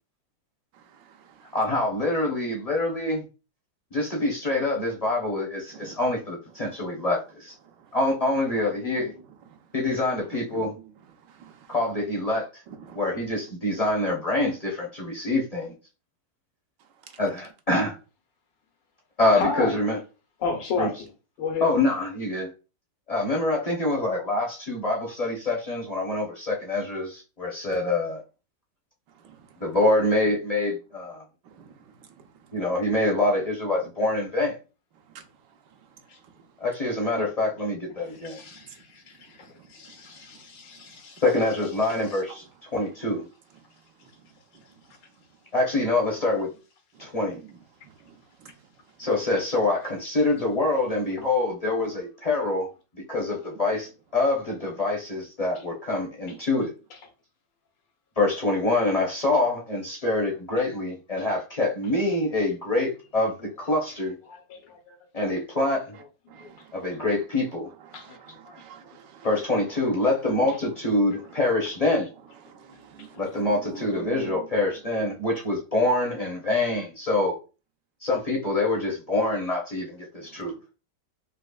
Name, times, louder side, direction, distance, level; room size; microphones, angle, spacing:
voice 1, 0.7-1.6 5.7-6.0 7.8-8.0 9.0-9.1 10.3-10.7 11.3-11.7 12.7-13.0 29.2-29.5 31.4-32.3 35.1-35.2 37.1-37.2 39.6-39.7 44.0-44.1 47.4-47.6 47.8-48.5 66.3-67.0 67.9-69.3 72.5-74.5, right 8 dB, 80° right, 1.3 m, -46 dB
voice 2, 1.5-3.2 3.9-7.5 7.9-9.1 9.7-10.7 11.7-12.5 12.9-15.7 17.2-17.9 19.2-20.0 20.8-21.0 21.6-22.5 23.1-28.2 29.6-31.2 32.5-34.6 36.6-38.4 41.2-43.3 45.5-46.5 47.0-47.4 49.0-52.7 53.1-56.7 58.2-64.1 65.1-66.0 66.7-67.7 69.2-72.1 73.2-77.3 78.0-80.5, left 2 dB, 45° left, 0.5 m, -25 dB
voice 3, 19.3-19.8 20.4-21.1 21.4-21.7 36.1-36.2 38.2-41.2 42.1-42.2 51.2-51.3 61.2-61.3 64.3-65.3 66.4-66.5 67.9-68.6 69.5-69.6 73.0-73.1, left 4 dB, 90° left, 1.7 m, -33 dB
4.1 x 2.8 x 2.3 m
omnidirectional pair, 1.9 m